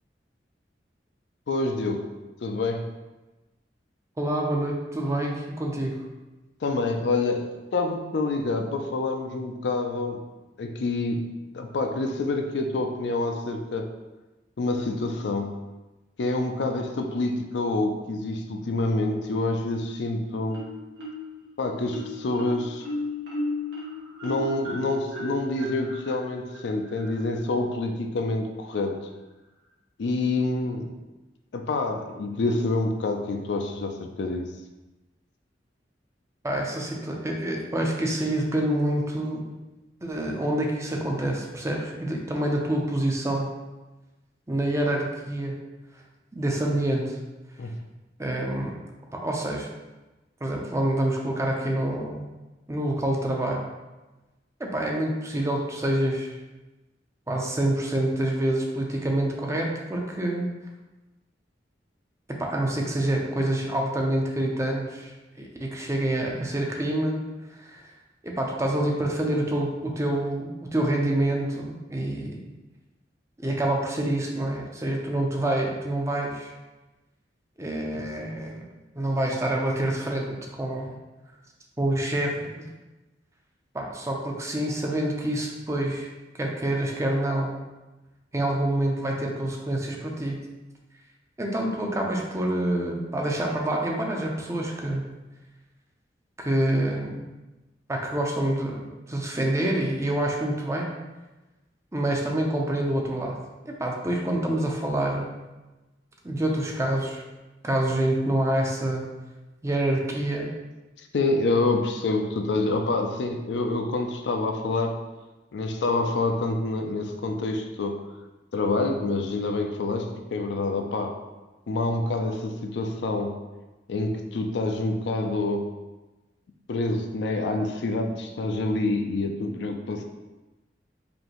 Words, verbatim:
Pois, Diogo, tudo bem? Olá, boa noite, tudo bem? E contigo? Também, olha, estava-te a ligar para falarmos um bocado aqui. Epá, queria saber aqui a tua opinião acerca de uma situação, que é um bocado esta política woke que existe ultimamente. Eu às vezes sinto, pá, que as pessoas não, não, não dizem o que realmente sentem, dizem só o politicamente correto. E, epá, e queria saber um bocado o que é que tu achas acerca disso. Pá, essa situa... eu, eu- eu acho que isso aí depende muito de onde é que isso acontece, percebes? E de- também da tua posição na hierarquia desse ambiente. Em, pá, ou seja, por exemplo, vamos vamos colocar aqui no, no local de trabalho. Epá, é muito possível que tu sejas quase cem por cento das vezes politicamente correto, porque, epá, a não ser que sejam coisas altamente gritantes e, e que cheguem a, a ser crime. Epá, tu estás ali para defender o teu, o teu, o teu rendimento e, e acaba por ser isso, não é? Ou seja, tu não te vai, tu não vais, eh, não vais estar a bater de frente com, com o chefe, pá, só porque sim, sabendo que isso depois, quer queiras, quer não, em algum momento vai ter consequências para ti. Então tu acabas por, eh, pá, deixar para lá, embora haja pessoas que, que, pá, que gostam de, de defender, e eu acho muito bem, mas também compreendo o outro lado. Epá, depois quando estamos a falar de outros casos, casos em que não há essa hierarquia, Sim, eu percebo o que tu estás. Opa, sim, eu, eu quando estava a falar, nem estava a falar tanto ne- nesse contexto de trabalho, mas ainda bem que falaste, porque é verdade, opá, como há um bocado essa situação em que tu estás um bocado preso, né, à necessidade de estar ali e a tua preocupação.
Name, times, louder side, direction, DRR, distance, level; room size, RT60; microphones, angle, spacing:
voice 1, 1.5-2.1 2.4-2.9 6.6-10.2 10.6-11.3 11.5-13.9 14.6-15.5 16.2-20.6 21.6-22.9 24.2-29.1 30.0-30.9 31.5-34.5 47.6-47.8 111.1-115.0 115.5-118.0 118.5-121.1 121.7-123.4 123.9-125.7 126.7-130.0, left 2 dB, 70° left, 5 dB, 0.4 m, -27 dB
voice 2, 4.2-6.0 36.4-39.4 40.0-43.5 44.5-45.5 46.3-47.1 48.2-48.8 49.1-49.7 50.4-52.3 52.7-53.6 54.6-56.3 57.3-60.5 62.3-65.1 65.4-67.2 67.6-67.8 68.2-72.4 73.4-76.5 77.6-78.7 79.0-81.0 81.8-82.5 83.7-86.1 86.4-87.6 88.3-90.4 91.4-95.0 96.4-97.2 97.9-100.9 101.9-103.4 103.7-105.3 106.2-107.2 107.6-109.1 109.6-110.5, right 1 dB, 15° right, 0 dB, 0.5 m, -27 dB
Marimba xylophone, 20.5-21.4 21.9-27.4, left 1 dB, 90° right, 1.2 m, -35 dB
5.0 x 2.6 x 3.0 m, 1.1 s
head